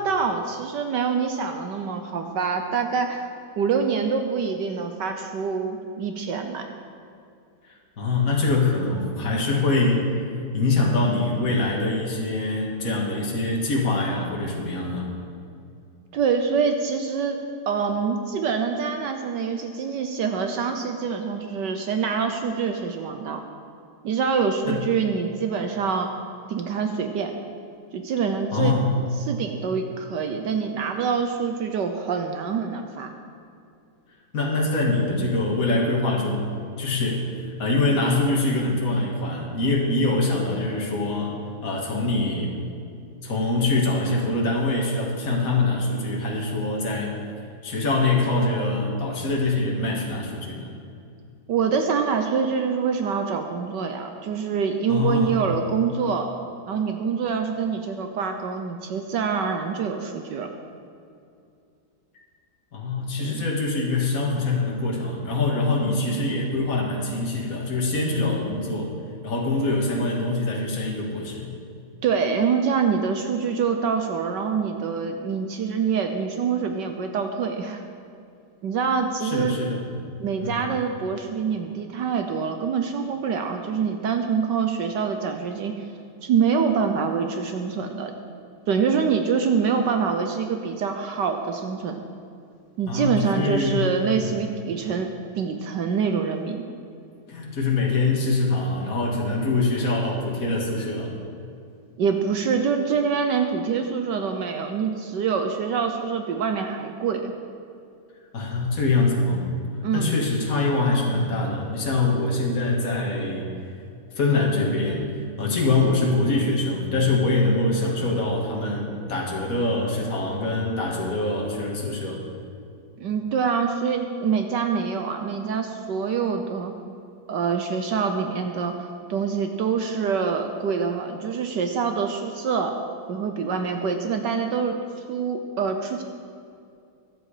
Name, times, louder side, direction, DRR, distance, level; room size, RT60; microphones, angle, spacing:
voice 1, 0.0-3.2 3.6-6.7 16.1-17.4 17.7-23.4 24.0-26.2 26.5-27.3 27.9-28.8 29.2-33.1 39.0-39.1 51.5-56.3 56.7-60.5 63.2-63.4 72.0-77.8 78.6-79.6 80.2-85.9 86.2-88.1 88.7-92.0 92.8-95.1 95.3-96.6 102.0-107.3 109.8-110.1 123.0-126.7 127.3-132.7 133.1-134.8 135.1-136.0, right 6 dB, 70° right, 5 dB, 1.5 m, -25 dB
voice 2, 7.7-10.1 10.5-15.1 24.6-24.8 28.5-28.9 34.3-41.4 41.6-42.5 43.2-47.2 47.6-50.7 54.9-55.4 62.7-68.9 69.2-71.5 79.2-79.8 80.4-80.6 92.9-93.9 94.2-94.4 97.3-101.1 108.3-109.4 109.9-113.5 114.2-122.2, left 2 dB, 50° left, -1 dB, 2.4 m, -24 dB
22.5 x 8.2 x 5.0 m, 2.5 s
omnidirectional pair, 2.0 m